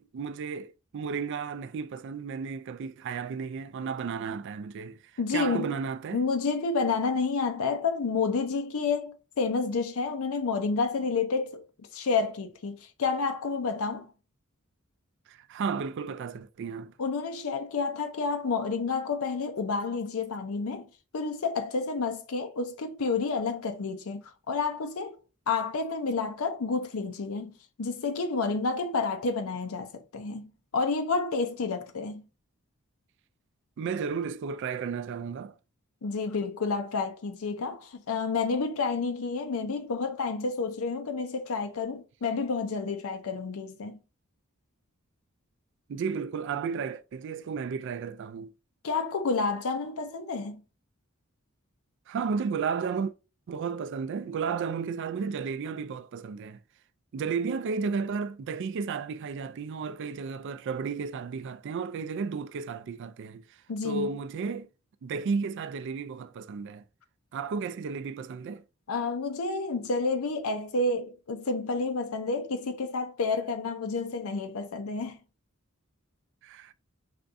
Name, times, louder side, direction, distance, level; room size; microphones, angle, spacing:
voice 1, 0.1-5.0 5.3-6.2 15.3-16.9 33.8-35.5 45.9-48.5 52.1-53.1 53.5-56.6 57.1-63.5 63.8-64.7 65.0-66.8 67.3-68.6 76.4-76.7, right 5 dB, 60° right, 0.3 m, -33 dB
voice 2, 5.2-5.7 6.1-11.6 11.9-14.1 17.0-20.9 21.1-24.2 24.5-25.2 25.5-27.5 27.8-30.4 30.7-32.2 36.0-44.0 48.8-50.6 63.7-64.1 68.9-75.2, left 4 dB, 80° left, 0.6 m, -30 dB
5.0 x 3.4 x 2.6 m
head